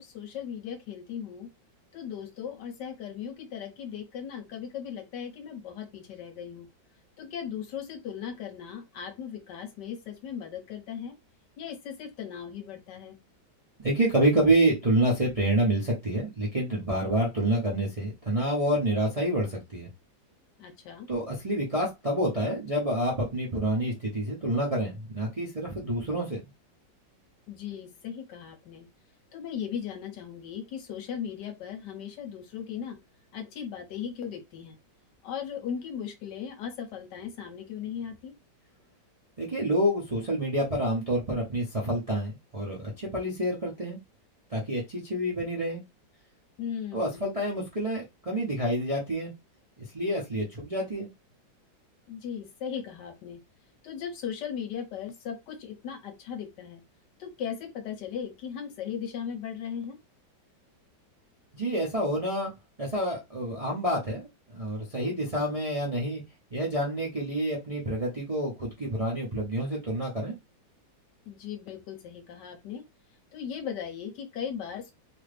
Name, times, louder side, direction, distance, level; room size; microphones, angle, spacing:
voice 1, 0.0-1.5 1.9-6.7 7.2-11.1 11.6-13.2 20.6-21.1 27.5-28.9 29.3-33.0 33.3-34.8 35.2-38.3 46.6-47.2 52.1-53.4 53.8-56.8 57.2-60.0 71.3-72.8 73.3-74.9, left 8 dB, 70° left, 1.2 m, -37 dB
voice 2, 13.8-19.9 21.1-26.4 39.4-44.0 44.5-45.8 46.9-49.3 49.9-51.1 61.5-62.5 62.8-66.2 66.5-70.3, right 1 dB, 55° right, 0.4 m, -28 dB
3.0 x 2.5 x 3.3 m
omnidirectional pair, 2.0 m